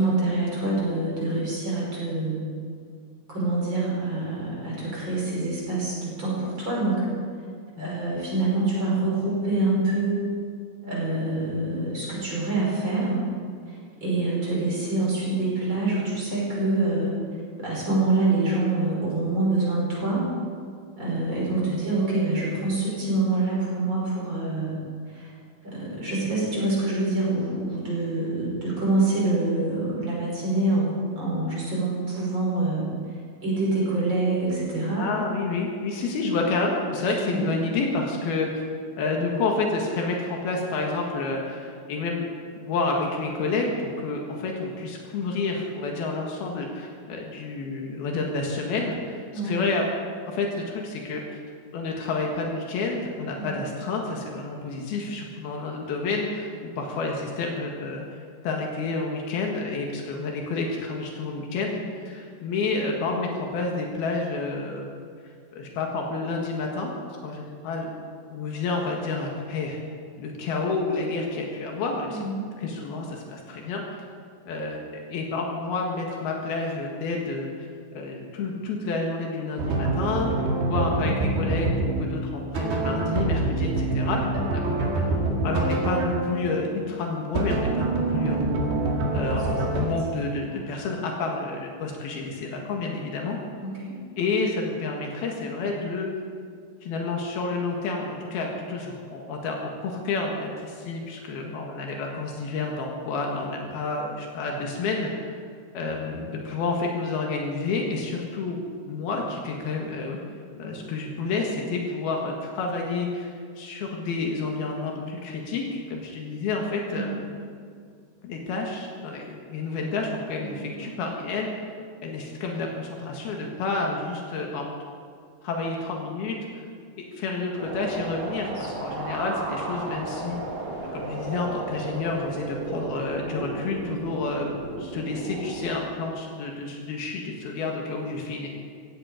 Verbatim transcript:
intérêt à toi de de réussir à te comment dire? Heu, à te créer ces espaces de temps pour toi donc heu, finalement tu vas regrouper un peu, heu, ce que tu aurais à faire et heu, te laisser ensuite des plages où tu sais que, heu, à ce moment-là, les gens, heu, auront moins besoin de toi, heu et donc te dire: «OK, bah, je prends ce petit moment-là pour moi pour, heu» heu, je sais pas si tu vois ce que je veux dire? Ou ou de de commencer le la matinée en en justement pouvant, heu, aider tes collègues et cetera. Ah oui, oui. Oui, si, si, je vois carrément. C'est vrai que c'est une bonne idée parce que, heu, du coup, en fait, ce serait mettre en place, par exemple, heu et même voir avec mes collègues pour qu'en fait, on puisse couvrir, on va dire, l'ensemble, heu, du on va dire, de la semaine. Parce que c'est Ouais. vrai, heu, en fait, le truc, c'est qu'on ne travaille pas le week-end, on n'a pas d'astreinte, ça, c'est vraiment positif, surtout dans notre domaine où parfois les systèmes peuvent, heu, t'arrêter au week-end et parce qu'on a des collègues qui travaillent justement le week-end. Mais heu, par exemple, mettre en place des plages, heu heu, je sais pas, par exemple, le lundi matin, parce qu'en général, on vient, on va dire, après le chaos ou la guerre qu'il y a pu avoir, même si Mmh. très souvent ça se passe très bien. Heu et par exemple, moi, mettre ma plage d'aide, heu heu, tout toute la journée du lundi matin, voir un peu avec les collègues pour que d'autres rencontrent le mardi, mercredi et cetera. Puis comme on a quand même voilà, on n'est pas non plus, heu, ultra nombreux, mais on n'est pas non plus, heu heu, en manque de de de personnes, à part le le poste que j'ai laissé vacant, bien évidemment. OK. Et ça nous permettrait, c'est vrai, de finalement, sur le long terme, en tout cas plutôt sur en termes de court terme, d'ici puisque bon, on a les vacances d'hiver dans quoi? Dans même pas, je sais pas, deux semaines, hem, de pouvoir en fait nous organiser et surtout moi qui était quand même, heu heu, ce que je voulais, c'était pouvoir, heu, travailler sur des environnements un peu plus critiques. Comme je te disais, en fait, hem, les tâches, dans les les nouvelles tâches, en tout cas effectuées parmi elles, elles nécessitent quand même de la concentration et de pas juste, heu, par exemple, travailler trente minutes et faire une autre tâche et revenir. Parce qu'en général, c'est des choses, même si, bah, comme je disais, en tant qu'ingénieur, j'essaie de prendre, heu, du recul, toujours, heu, se laisser, tu sais, un plan de de de chute et de sauvegarde au cas où j'ai fait une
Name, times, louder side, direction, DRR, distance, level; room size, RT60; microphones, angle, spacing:
voice 1, 0.0-2.4 3.3-7.1 7.8-10.2 10.8-13.2 13.7-17.2 17.6-20.3 21.0-24.8 25.1-25.3 25.6-33.2 33.4-35.1 37.2-37.4 49.3-49.6 53.3-53.6 72.1-72.5 89.3-89.7 90.4-90.6 93.6-93.9 116.8-117.2 120.4-120.9 128.4-128.8, right 2 dB, 30° right, -5 dB, 6.2 m, -26 dB
voice 2, 35.0-38.6 39.0-42.3 42.7-49.9 50.3-51.2 51.7-58.1 58.4-64.9 65.5-66.9 67.2-67.9 68.3-69.8 70.2-72.2 72.6-73.8 74.5-77.7 78.0-80.3 80.7-88.7 89.1-93.4 94.2-96.1 96.8-105.4 105.7-108.6 108.9-110.2 110.6-117.3 118.2-121.7 122.0-124.7 125.4-126.7 127.1-130.4 130.9-138.5, left 3 dB, 80° left, 0 dB, 3.7 m, -29 dB
sound 1, 79.6-86.6 87.3-89.9, right 2 dB, 85° right, 4.0 m, -25 dB
sound 2, 127.6-135.7, right 2 dB, 50° right, 3.3 m, -34 dB
17.5 x 16.5 x 5.1 m, 2.2 s
omnidirectional pair, 4.3 m